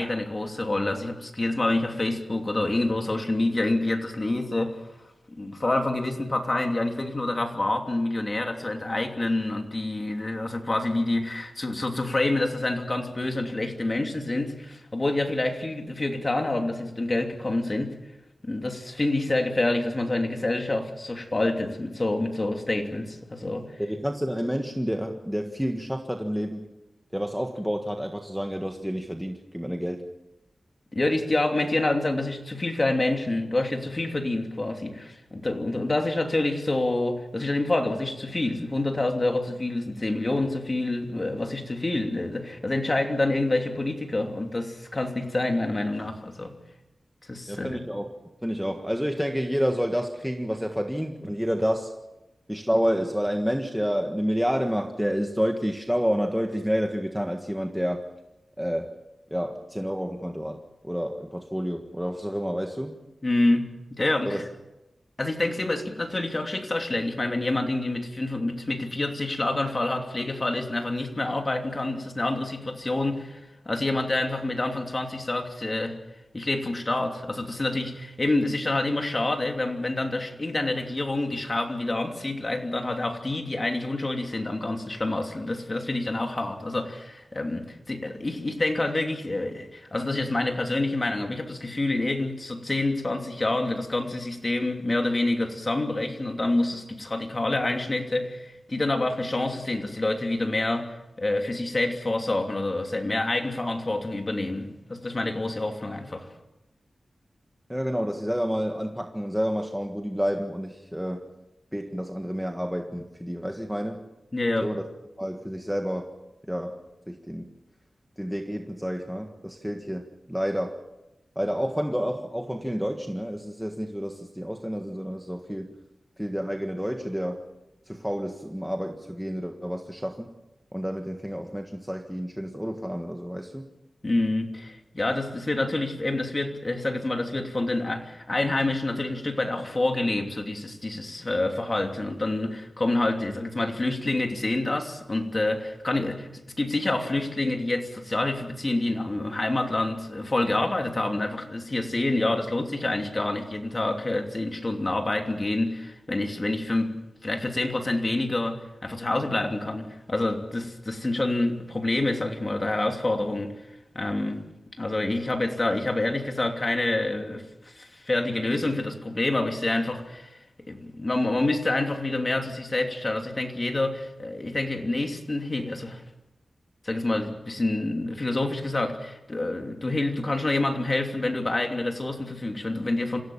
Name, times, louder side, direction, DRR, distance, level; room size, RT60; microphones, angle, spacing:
voice 1, 0.0-4.8 5.4-18.0 18.4-23.7 30.9-46.5 47.3-47.8 63.2-64.4 65.2-76.0 76.3-106.3 114.3-114.8 134.0-146.3 146.6-163.6 163.9-164.4 164.8-176.0 176.8-183.2, left 2 dB, 35° left, 3 dB, 3.0 m, -27 dB
voice 2, 23.8-26.7 27.1-30.1 47.5-48.1 48.4-51.9 52.5-58.0 58.6-59.0 59.3-63.0 64.2-64.5 107.7-111.2 111.7-114.0 114.6-114.8 115.2-116.2 116.5-117.5 118.2-120.8 121.3-125.8 126.2-127.4 127.9-130.3 130.7-133.6, equal, ahead, 3 dB, 1.6 m, -29 dB
27.0 x 16.0 x 7.3 m, 0.99 s
wide cardioid pair, 85°, 0 cm